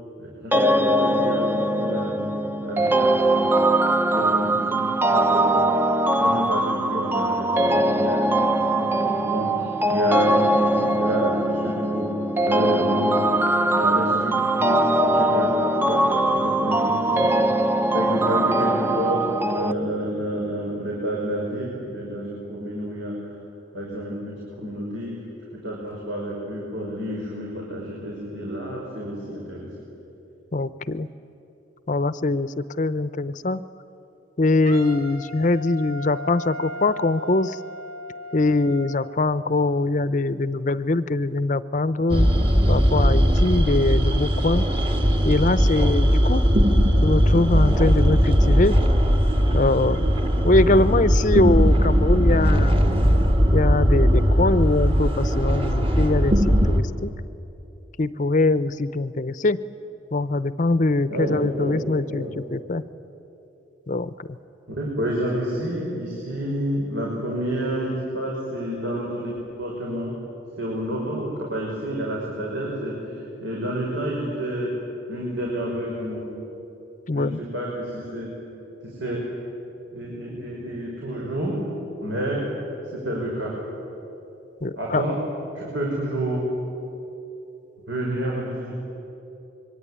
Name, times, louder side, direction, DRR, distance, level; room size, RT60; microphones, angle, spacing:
voice 1, 0.2-2.4 2.6-3.6 4.1-5.8 6.2-12.2 12.4-23.2 23.7-25.2 25.5-29.7 61.1-62.3 64.8-70.1 70.6-74.8 75.1-76.3 77.1-78.4 78.8-79.3 79.9-81.7 82.0-82.5 82.9-83.6 84.8-85.2 85.5-86.5 87.9-88.8, equal, 90° right, -3 dB, 5.6 m, -29 dB
sound 1, 0.5-19.7, right 1 dB, 10° right, 0.6 m, -21 dB
voice 2, 30.5-31.1 31.9-33.6 34.4-37.6 38.3-42.3 42.7-44.6 45.2-46.5 47.0-48.8 49.5-50.1 50.4-52.9 53.5-57.1 58.0-59.6 60.1-62.8 63.9-64.3 77.1-77.4 84.6-85.0, left 2 dB, 40° left, 15 dB, 0.6 m, -22 dB
Wind instrument woodwind instrument, 34.7-39.1, left 1 dB, 55° right, 2.4 m, -37 dB
sound 2, 42.1-56.8, equal, 30° right, 1.8 m, -19 dB
25.5 x 23.5 x 9.9 m, 3.0 s
head